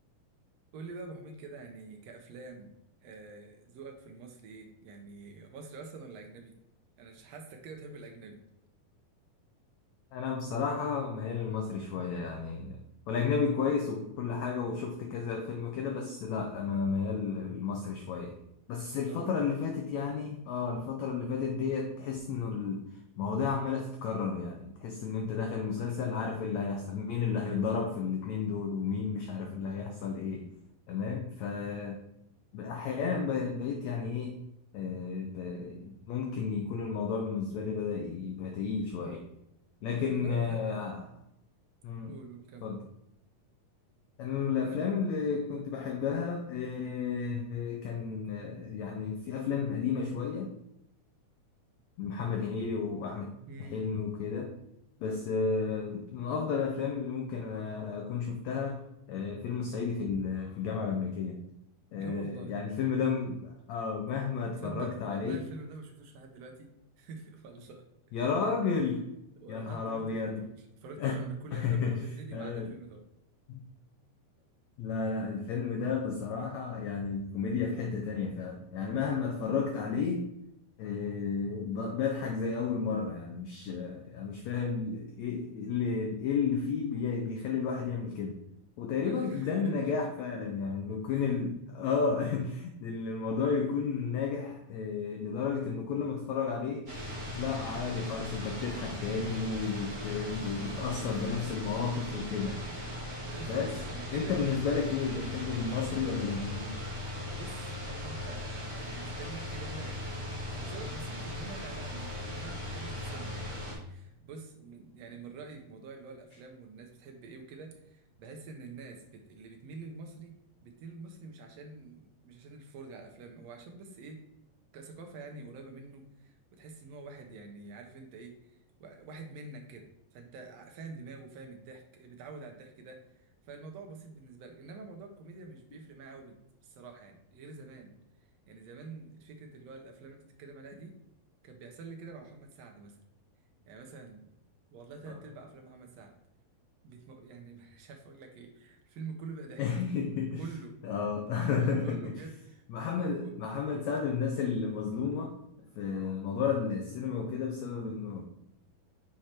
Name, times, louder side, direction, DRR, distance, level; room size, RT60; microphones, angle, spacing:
voice 1, 0.7-2.8 3.0-6.6 7.0-8.4 19.0-19.5 40.0-40.7 42.1-42.7 44.7-44.9 53.5-53.8 61.9-62.5 64.6-66.7 67.0-67.8 69.4-73.0 89.0-89.9 91.1-91.4 103.3-104.4 107.3-110.2 110.5-120.3 120.6-124.2 124.7-137.9 138.5-141.0 141.4-143.0 143.7-144.3 144.7-146.1 146.8-149.6 150.3-150.8 151.8-152.6 153.0-153.4, right 3 dB, 75° right, 3 dB, 1.5 m, -46 dB
voice 2, 10.1-12.8 13.1-18.4 18.7-22.8 23.2-30.5 30.9-32.0 32.5-34.4 34.7-39.3 39.8-41.0 41.8-42.1 42.6-42.8 44.2-50.5 52.0-53.2 53.6-54.5 55.0-61.4 61.9-65.4 68.1-69.0 69.5-70.4 71.0-71.1 71.5-72.0 72.3-72.8 73.5-73.6 74.8-80.3 80.8-88.4 88.8-96.9 97.3-102.6 103.5-103.8 104.1-106.7 145.1-145.2 149.6-150.4 150.8-152.1 152.7-155.3 155.8-158.2, left 5 dB, 90° left, 3 dB, 1.5 m, -32 dB
sound 1, 96.9-113.7, left 1 dB, 20° right, 1.8 m, -38 dB
6.3 x 4.6 x 4.3 m, 0.81 s
omnidirectional pair, 4.1 m